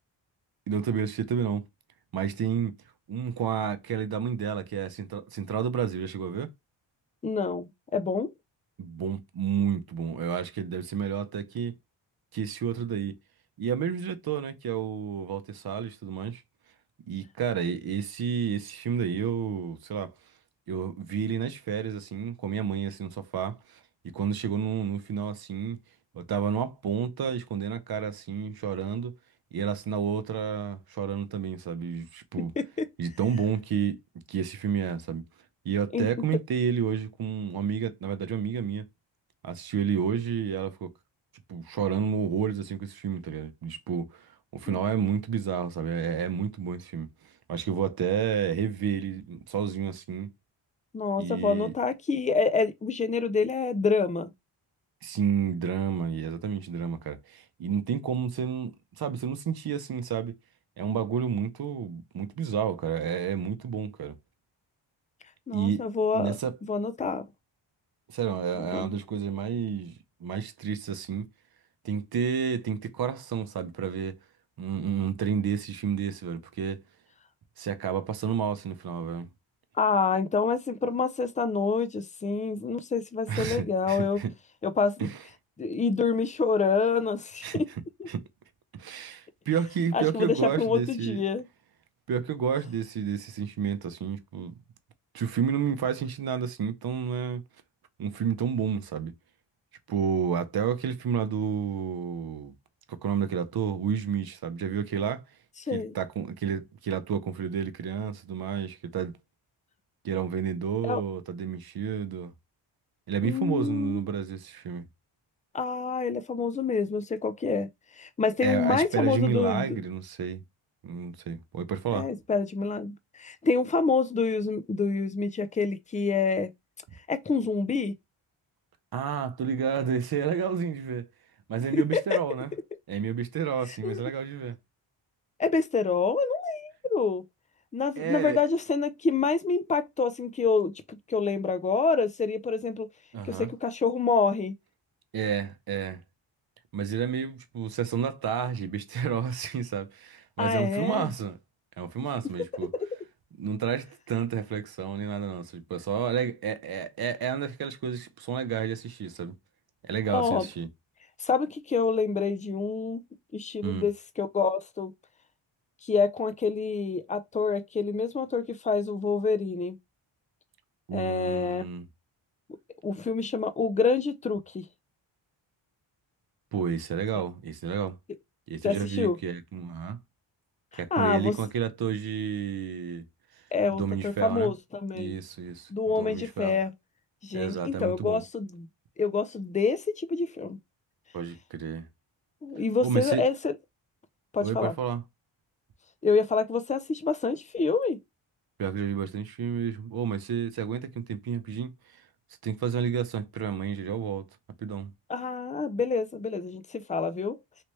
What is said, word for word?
Não, também não assisti também não. Mas tem um com a Kelly da mãe dela, que é Central, Central do Brasil. Já chegou a ver? Não. É bom? Bom, muito bom. Eu acho que ele deve ser melhor até que, que esse outro daí. E é o mesmo diretor, né? Que é o Walter Salles e tudo mais. E, cara, e- esse, esse filme daí, eu, sei lá, eu vi ele nas férias, assim, com a minha mãe, assim, no sofá. E quando chegou no, no final, assim, eu tava numa ponta, escondendo a cara, assim, chorando. E ela, assim, na outra, chorando também, sabe? Tipo, de tão bom que, que esse filme é, sabe? E eu até Ent- comentei ele hoje com uma amiga, na verdade, uma amiga minha. Assistiu ele hoje e ela ficou, tipo, chorando horrores, assim, com esse filme, tá ligado? Tipo, o final é muito bizarro, sabe? É, é muito bom esse filme. Acho que eu vou até rever ele sozinho, assim. Nossa, vou E, anotar aqui. É, é- o gênero dele é drama. sim, drama, e é exatamente drama, cara. E não tem como você, não, sabe? Você não sentir assim, sabe? É um bagulho muito, muito bizarro, cara. É, é muito bom, cara. Nossa, eu E vou, nessa, vou anotar. sério, é, é uma das coisas mais, mais tristes, assim. Tem que ter, tem que ter coração, sabe, pra ver um, um um trem desse, filme desse, velho, porque você acaba passando mal assim no final, velho. Ah, então assim, para uma sexta-noite, assim, não sei se vai ser legal. Eu, eu passo e dormir chorando, assim. Pior que, Acho pior que eu que vou eu deixar para um gosto outro desse, dia. pior que eu gosto desse, desse sentimento, assim, tipo, se o filme não me faz sentir nada assim, então não é um filme tão bom, sabe? Tipo, até aquele filme lá do, qual que é o nome daquele ator? Will Smith, sabe? Já viu aquele lá? Que ele Sei. tá com, que ele, que ele atua com o filho dele, criança e tudo mais, que ele tá, que ele é um É, vendedor, tá demitido. Ele é bem famoso no, no hum, Brasil, esse filme. ah, ele é famoso mesmo, eu sei qual que é. Mas tem É um A mais Espera de um famoso do, do- Milagre, não sei. Não sei. Oi, pode é, falar. espera de milagre. Tem um famoso do Will, Sm- do Will Smith, aquele que é é com zumbi? Ah, tô ligado. Esse aí é legalzinho de ver. Mas é meio besterol, né? É meio besterol, assim, mas é legal de ver. É besterol? Eu não lembro. Na, na É. verdade, a cena que mais me impactou, assim, que eu, tipo, que eu lembro agora, seria, por exemplo, que eu sei que o Aham. cachorro morre. É, é. Mas ele é meio, tipo, sessão da tarde, besterol, assim, sabe? Mas Ah, é um é? filmaço. É um filmaço, mas, tipo, não traz tanta reflexão nem nada, não. Tipo, é só. le- É, é, é, é uma daquelas coisas que tipo, são legais de assistir, sabe? É legal, assim, Ó, assistir. sabe o que que eu lembrei de um estilo Hum. desses que eu gosto? Que é com aquele ator, aquele mesmo ator que faz o Wolverine. É, Hum. o filme chama O Grande Truque. Pô, esse é legal. Esse é legal. Esse eu Você já vi, que assistiu? é com. Aham. Que é com Ah, ele e com você aquele ator de. é Do outro Homem de ator Ferro, né? famoso também, Isso, isso. do Do Homem Homem de de Ferro. Ferro. Gente, Exato, é então, eu muito bom. gosto, eu gosto desse tipo de filme. Pode crer. E Ô, você, mas é, você. você pode Oi, pode falar. falar. Eu ia falar que você assiste bastante filme. Pior que eu já vi bastante filme mesmo. Ô, mas você, você aguenta aqui um tempinho rapidinho? Você tem que fazer uma ligação aqui pra minha mãe, já já eu volto. Rapidão. Ah, beleza, beleza, a gente se fala, viu?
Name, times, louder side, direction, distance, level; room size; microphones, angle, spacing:
voice 1, 0.7-1.6 2.1-2.7 3.1-6.5 8.8-11.7 12.3-13.2 13.6-16.4 17.1-20.1 20.7-23.8 24.1-25.8 26.1-29.1 29.5-32.5 33.0-34.0 34.3-35.2 35.6-38.8 39.4-40.9 41.5-44.3 44.5-47.1 47.5-50.3 51.2-51.7 55.0-60.3 60.8-64.1 65.5-65.9 66.1-66.5 68.1-70.0 70.2-71.3 71.8-74.1 74.6-76.8 77.6-79.3 83.3-84.3 85.0-85.2 87.4-87.6 88.1-88.2 88.8-91.2 92.1-94.5 95.1-97.4 98.0-99.1 99.9-102.5 102.9-105.2 105.7-109.1 110.0-112.3 113.1-114.9 118.4-120.4 120.8-122.1 128.9-131.1 131.5-132.5 132.9-134.5 138.0-138.4 143.1-143.5 145.1-146.0 146.7-151.4 151.8-152.7 153.4-159.3 159.8-160.7 163.6-163.9 170.9-171.8 176.5-178.0 178.5-180.0 180.8-183.0 183.7-184.5 184.9-186.6 187.3-188.2 191.1-191.8 192.8-193.2 194.4-195.0 198.6-201.7 202.4-204.2 204.6-204.9, right 7 dB, 50° right, 0.7 m, -30 dB
voice 2, 7.2-8.3 32.6-32.9 35.9-36.1 44.7-44.8 50.9-54.3 65.5-67.2 68.7-68.9 79.8-84.2 84.6-85.1 85.6-87.7 88.0-88.1 89.9-91.4 105.7-105.9 110.8-111.0 113.2-114.0 115.5-117.7 118.0-119.8 121.9-126.5 127.1-127.9 131.7-132.2 133.8-134.0 135.4-137.2 137.7-142.9 143.2-144.5 150.4-151.1 160.1-160.5 161.2-163.0 163.3-164.9 165.8-169.8 170.9-171.6 172.8-174.7 178.6-179.2 180.7-181.3 183.5-185.2 185.7-186.7 187.2-188.7 189.0-190.6 192.4-193.5 194.3-194.7 196.0-198.0 205.1-207.4, left 4 dB, 15° left, 0.4 m, -27 dB
3.2 x 2.9 x 3.0 m
cardioid pair, 70°, 49 cm